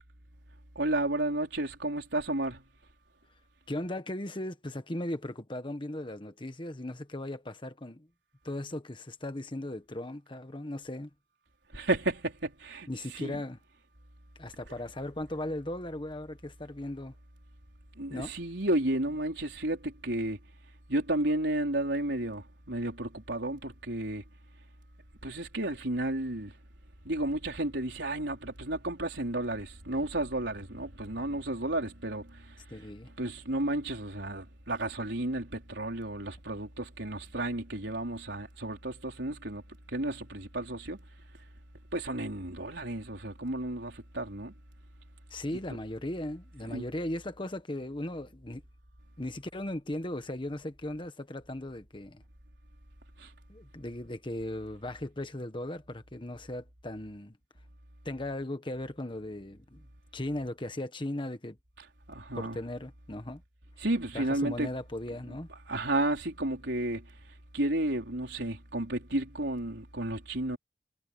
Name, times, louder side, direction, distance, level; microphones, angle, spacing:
voice 1, 0.8-2.6 11.7-12.9 13.1-13.4 18.0-20.4 20.9-24.2 25.2-26.5 27.1-32.2 33.2-39.6 39.9-41.0 41.9-44.5 46.7-46.9 62.1-62.6 63.8-64.7 65.3-65.4 65.7-67.0 67.5-70.6, right 1 dB, 70° right, 4.4 m, -32 dB
voice 2, 3.7-8.1 8.4-11.1 12.9-13.6 14.4-17.1 18.1-18.3 32.7-33.1 45.3-48.6 49.2-52.2 53.5-57.4 58.0-59.9 60.1-61.6 62.3-63.4 64.1-65.5, left 1 dB, 25° left, 1.4 m, -37 dB
head